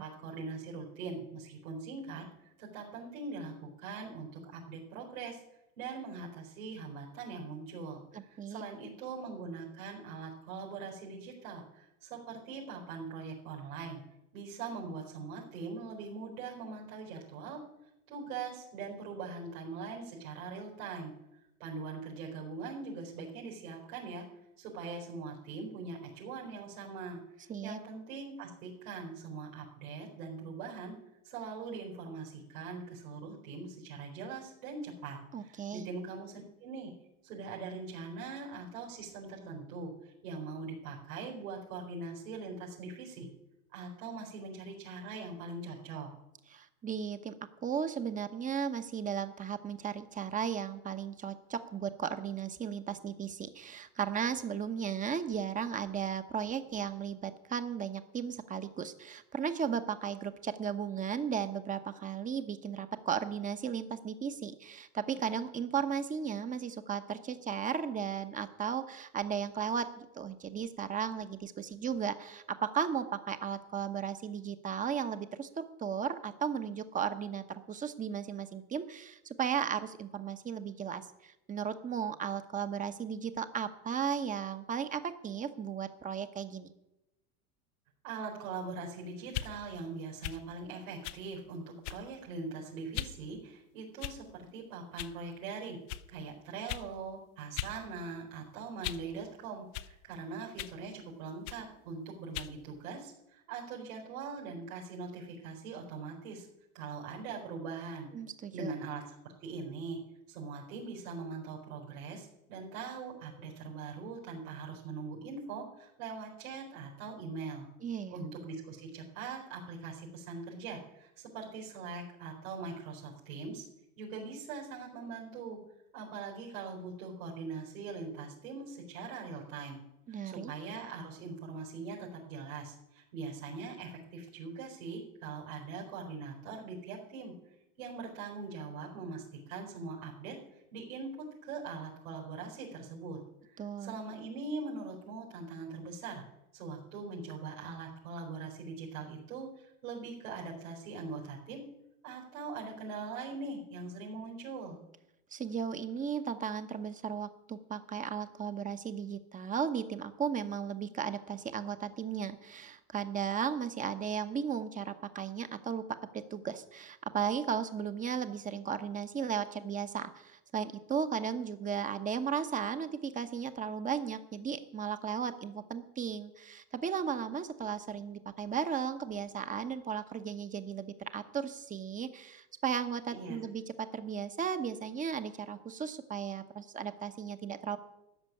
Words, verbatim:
Rapat koordinasi rutin, meskipun singkat, tetap penting dilakukan untuk update progres dan mengatasi hambatan yang muncul. Ngerti. Selain itu, menggunakan alat kolaborasi digital seperti papan proyek online bisa membuat semua tim lebih mudah memantau jadwal, tugas, dan perubahan timeline secara real time. Panduan kerja gabungan juga sebaiknya disiapkan ya, supaya semua tim punya acuan yang sama. Yang Siap. penting pastikan semua update dan perubahan selalu diinformasikan ke seluruh tim secara jelas dan cepat. Oke. Di tim kamu sendiri nih, sudah ada rencana atau sistem tertentu yang mau dipakai buat koordinasi lintas divisi? Atau masih mencari cara yang paling cocok? Di tim aku sebenarnya masih dalam tahap mencari cara yang paling cocok buat koordinasi lintas divisi. Karena sebelumnya jarang ada proyek yang melibatkan banyak tim sekaligus. Pernah coba pakai grup chat gabungan dan beberapa kali bikin rapat koordinasi lintas divisi. Tapi kadang informasinya masih suka tercecer dan atau ada yang kelewat gitu. Jadi sekarang lagi diskusi juga, apakah mau pakai alat kolaborasi digital yang lebih terstruktur atau menunjuk koordinator khusus di masing-masing tim supaya arus informasi lebih jelas. Menurutmu, alat kolaborasi digital apa yang paling efektif buat proyek kayak gini? Alat kolaborasi digital yang biasanya paling efektif untuk proyek lintas divisi itu seperti papan proyek daring, kayak Trello, Asana, atau monday dot com karena fiturnya cukup lengkap untuk berbagi tugas, atur jadwal, dan kasih notifikasi otomatis kalau ada perubahan. Hmm, setuju. Dengan alat seperti ini, semua tim bisa memantau progres dan tahu update terbaru tanpa harus menunggu info lewat chat atau email. Iya ya. Untuk diskusi cepat, aplikasi pesan kerja seperti Slack atau Microsoft Teams juga bisa sangat membantu, apalagi kalau butuh koordinasi lintas tim secara real time. Menarik. Supaya arus informasinya tetap jelas. Biasanya efektif juga sih kalau ada koordinator di tiap tim yang bertanggung jawab memastikan semua update diinput ke alat kolaborasi tersebut. Betul. Selama ini menurutmu tantangan terbesar sewaktu mencoba alat kolaborasi digital itu lebih ke adaptasi anggota tim atau ada kendala lain nih yang sering muncul? Sejauh ini tantangan terbesar waktu pakai alat kolaborasi digital di tim aku memang lebih ke adaptasi anggota timnya. Kadang masih ada yang bingung cara pakainya atau lupa update tugas. Apalagi kalau sebelumnya lebih sering koordinasi lewat chat biasa. Selain itu, kadang juga ada yang merasa notifikasinya terlalu banyak, jadi malah kelewat info penting. Tapi lama-lama setelah sering dipakai bareng, kebiasaan dan pola kerjanya jadi lebih teratur sih. Supaya anggota tim Iya. lebih cepat terbiasa, biasanya ada cara khusus supaya proses adaptasinya tidak terlalu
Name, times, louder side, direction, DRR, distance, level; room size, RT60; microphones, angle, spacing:
voice 1, 0.0-5.4 5.8-14.0 14.3-17.6 18.1-21.1 21.6-24.3 24.6-31.0 31.2-36.9 37.2-43.3 43.7-46.1 88.0-95.8 96.1-106.5 106.7-108.1 108.5-109.1 109.4-110.0 110.3-117.7 118.1-123.6 124.0-125.6 125.9-129.8 130.2-137.3 137.8-140.4 140.7-143.5 143.8-146.2 146.5-151.6 152.0-154.8 183.1-183.4, right 4 dB, 75° right, -2 dB, 4.6 m, -42 dB
voice 2, 8.1-8.6 27.5-27.8 35.3-35.9 46.5-47.3 47.6-86.7 108.1-108.7 117.8-118.3 130.1-130.5 143.6-144.0 155.3-165.8 166.3-187.8, right 7 dB, 20° right, 10 dB, 1.0 m, -35 dB
sound 1, 89.3-89.5 90.2-90.4 91.0-91.2 91.8-92.1 92.9-93.2 94.0-94.4 95.0-95.2 95.9-96.0 96.7-96.9 97.6-97.8 98.1-99.1 99.7-99.9 100.6-100.8 101.4-101.6 102.3-102.5, left 13 dB, 55° left, 0.7 m, -39 dB
13.5 x 6.1 x 9.7 m, 0.93 s
supercardioid pair, 125°, 43 cm